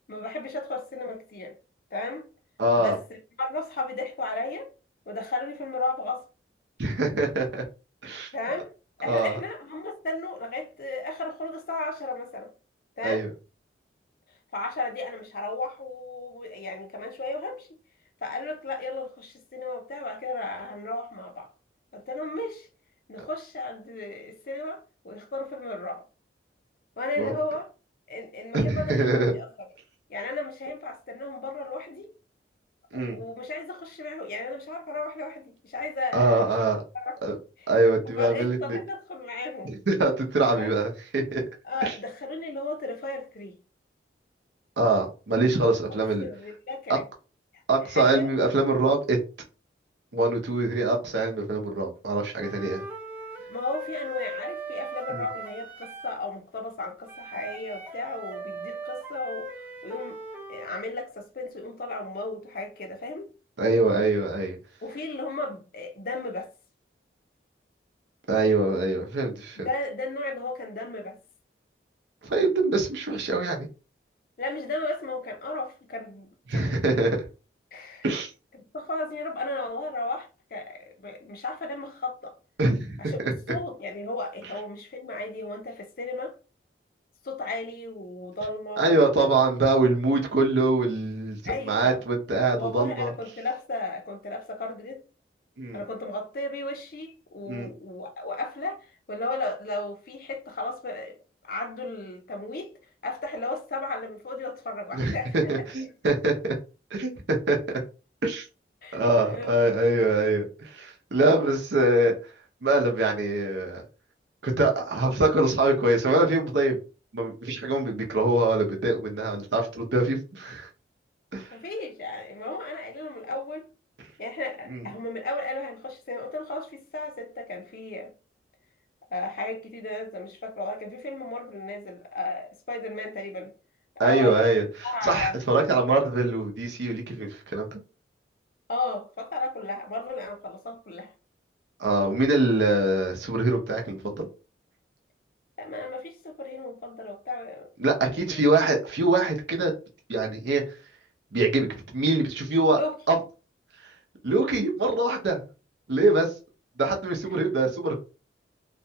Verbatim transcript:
ما بحبش ادخل السينما كتير. تمام. اه. بس مرة اصحابي ضحكوا عليا ودخلوني فيلم رعب غصب. تمام. احنا اه. احنا هم استنوا لغايه اخر الخروج الساعه عشرة مثلا. تمام. ايوه. فعشرة دي انا مش هروح، ويعني كمان شويه وهمشي. فقالوا لك لا يلا نخش السينما وبتاع، وبعد كده هنروح مع بعض. قلت لهم ماشي. نخش عند السينما ويختاروا فيلم الرعب، وانا اللي و- هو ال- المكان ده داخل لوحدي اصلا. يعني انا مش هينفع استناهم بره لوحدي، أمم. ومش عايزه اخش معاهم. يعني انا مش عارفه اروح لوحدي، مش عايزه اه اشوف اه. ايوه انت بقى فاضطريت بين ادخل معاهم. هتترعبي تمام. بقى. اه دخلوني اللي هو تريفاير ثلاثة. اه ماليش خالص افلام ال... اقسم بالله كانت أق... اقصى علمي حاجه. بافلام الرعب ات واحد و اتنين و تلاتة، اقصى علمي بافلام الرعب ما اعرفش حاجه تانية يعني. ما هو في انواع، عارف، في افلام أمم. الرعب اللي هي بقصه او مقتبس عن قصه حقيقيه وبتاع، وبيديك قصه و... ويقوم عامل لك سسبنس، ويقوم طالع مموت وحاجات كده، فاهم. ايوه ايوه ايوه. وفي اللي هما دم بس. ايوه ايوه فهمت فهمت. ده ده النوع اللي هو كان دم بس. طيب بس مش وحش قوي يعني. لا مش دم بس، ما هو كان قرف وكان. استغفر الله العظيم يا رب. انا والله روحت ك- ب- مش عارفه انام خطه عشان الصوت. يعني هو هو مش فيلم عادي، هو انت في السينما الصوت عالي وضلمه ايوه و... طبعا بقى، والمود كله والسماعات ايوه. وانت قاعد والله انا وضلمه. كنت لابسه كنت لابسه كارديجان. انا أمم. كنت مغطيه بيه وشي و- أمم. و- وقافله. واللي هو لو, لو في حته خلاص بقى عدوا التمويت، افتح اللي هو السبعه اللي من فوق دي واتفرج، وبعد كده اقفل الافلام. اه تمام. آه، ايوه ايوه. لا بس آه، مقلب يعني آه، كنت هفتكر اصحابي كويس وانا فيهم طيب. ما فيش حاجه هم بيكرهوها ولا بيتضايقوا منها انت تعرف تردها فيهم. مفيش يعني، ما هو انا قايله لهم من الاول. يعني احنا هم من الاول قالوا هنخش سينما، قلت لهم خلاص. في الساعه ستة كان في آه، حاجات جديده نازله مش فاكره والله. كان في فيلم مارفل نازل، آه، سبايدر مان تقريبا. هو ايوه ايوه صح. الساعه. اتفرجت على مارفل ودي سي وليكي في في الكلام ده. اه اتفرجت عليها كلها، مارفل انا مخلصاها كلها. اه ومين ال- السوبر هيرو بتاعك المفضل؟ لا ما ما فيش سوبر هيرو مفضل وبتاع. لا اكيد في واحد في واحد كده يعني ايه بيعجبك بت- مين اللي بتشوفيه هو لوكي. أب... لوكي مره واحده. ليه بس؟ ده حتى مش سوبر هيرو ده سوبر.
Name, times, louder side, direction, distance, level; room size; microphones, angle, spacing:
voice 1, 0.1-1.6 1.9-2.3 2.8-4.7 5.1-6.2 8.3-8.7 9.0-12.5 13.0-13.3 14.5-17.7 18.2-21.5 21.9-22.7 23.1-26.0 27.0-27.7 28.1-29.5 30.1-32.1 32.9-36.6 36.9-37.2 37.6-37.7 38.1-39.7 40.6-40.8 41.6-43.6 45.9-47.0 47.8-48.3 53.5-59.5 59.8-60.2 60.5-63.3 64.8-66.5 69.6-71.2 74.4-76.8 77.7-78.1 78.6-82.4 83.0-86.4 87.2-89.0 91.4-92.0 92.5-95.0 95.7-98.8 99.1-101.2 101.4-102.7 103.0-105.5 105.8-105.9 108.8-109.0 109.2-109.5 121.5-123.6 124.2-128.1 129.1-133.5 134.0-134.5 134.8-135.4 138.7-141.1 145.6-147.7 148.3-148.4 152.7-153.0, left 2 dB, 50° left, 0.5 m, -34 dB
voice 2, 2.6-2.9 6.8-7.6 8.0-8.3 9.0-9.3 13.0-13.3 27.2-27.3 28.5-29.3 32.9-33.2 36.1-36.8 37.2-37.3 37.7-38.8 39.6-41.4 41.8-41.9 44.8-46.2 46.9-47.0 47.7-49.2 50.1-52.8 55.1-55.2 63.6-64.6 68.3-69.7 72.2-73.7 76.5-77.2 78.0-78.3 82.6-83.3 88.8-93.1 95.6-95.8 97.5-97.7 104.9-106.5 106.9-107.6 108.2-108.5 108.9-112.1 112.6-113.8 114.4-116.8 117.1-120.7 121.3-121.5 124.7-124.8 134.0-134.6 135.0-137.8 141.8-144.3 147.8-149.7 150.1-150.6 151.3-151.7 151.9-152.8 153.1-153.2 154.2-155.5 155.9-156.3 156.8-157.9, right 2 dB, 75° right, 0.7 m, -24 dB
Wind instrument woodwind instrument, 52.4-56.2 57.1-60.7, right 2 dB, 10° right, 0.4 m, -39 dB
2.4 x 2.2 x 2.7 m
head